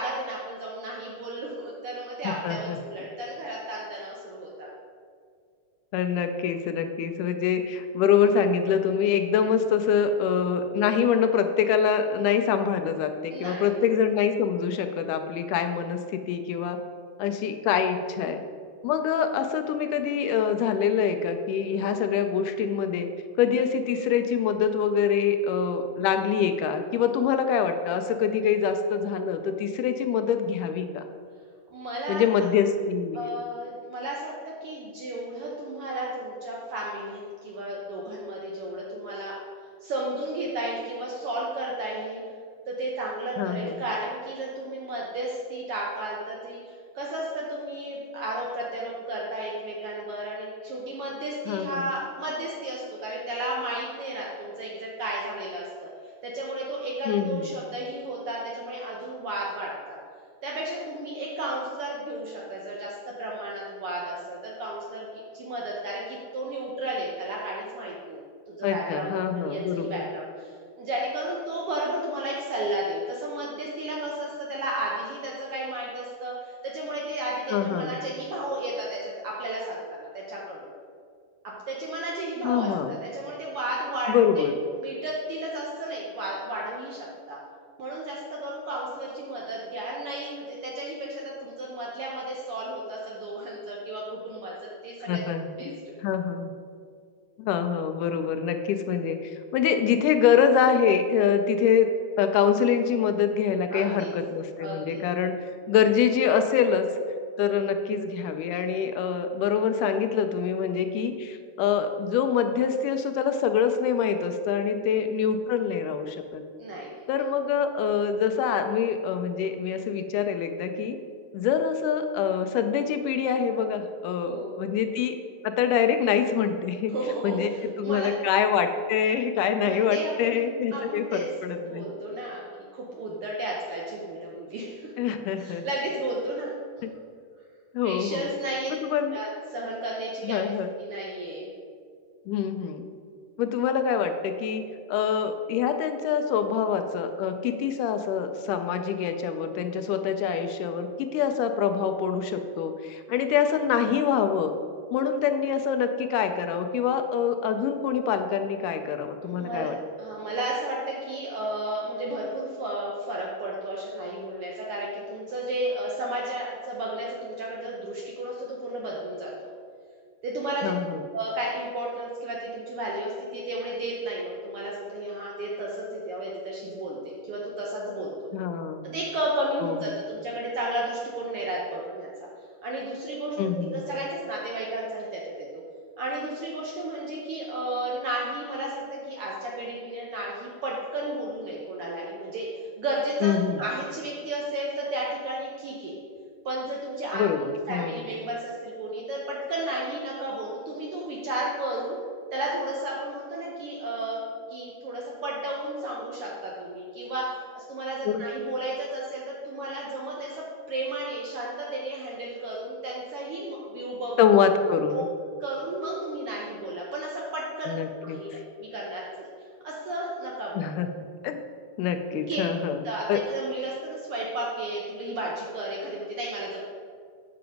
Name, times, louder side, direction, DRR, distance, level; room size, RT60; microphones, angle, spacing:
voice 1, 0.0-4.7 13.3-13.7 31.7-32.5 33.1-39.3 39.8-42.2 42.7-55.9 56.2-60.0 60.4-65.1 65.3-68.2 68.5-80.7 81.4-84.4 84.8-87.4 87.8-95.2 95.6-95.9 103.7-104.1 104.6-105.0 116.6-117.0 124.3-124.5 126.9-128.1 129.6-130.4 130.7-131.3 131.6-132.4 132.7-134.9 135.4-136.5 136.9-137.0 137.8-138.7 139.1-140.4 140.8-141.5 159.2-159.7 160.0-169.5 170.2-170.7 171.1-178.3 178.8-182.3 182.6-185.6 186.0-196.0 196.4-197.2 197.7-202.0 202.3-204.2 204.5-214.2 214.9-215.0 215.4-219.3 219.6-220.7 222.1-222.4 222.8-226.6, right 1 dB, 90° right, -2 dB, 1.2 m, -33 dB
voice 2, 2.2-2.8 5.9-16.8 17.2-18.4 18.8-23.1 23.4-31.1 32.1-33.2 43.4-43.8 51.5-51.9 57.1-57.5 68.6-70.0 77.5-78.0 82.4-83.0 84.1-84.5 95.1-96.5 97.5-101.9 102.2-105.4 105.7-106.9 107.4-116.4 117.1-121.0 121.3-125.2 125.4-126.9 127.2-127.5 127.8-131.8 135.0-135.7 136.8-136.9 137.7-138.3 138.8-139.1 140.2-140.7 142.3-142.9 143.4-144.6 144.9-154.5 154.9-159.8 170.6-171.0 178.3-178.9 179.6-179.8 183.4-183.8 193.2-193.6 197.1-198.0 208.1-208.2 214.2-215.0 217.7-218.2 220.5-220.9 221.2-221.4 221.8-222.8 223.1-223.2, left 7 dB, 80° left, 8 dB, 2.0 m, -25 dB
7.7 x 5.9 x 5.1 m, 2.1 s
omnidirectional pair, 3.8 m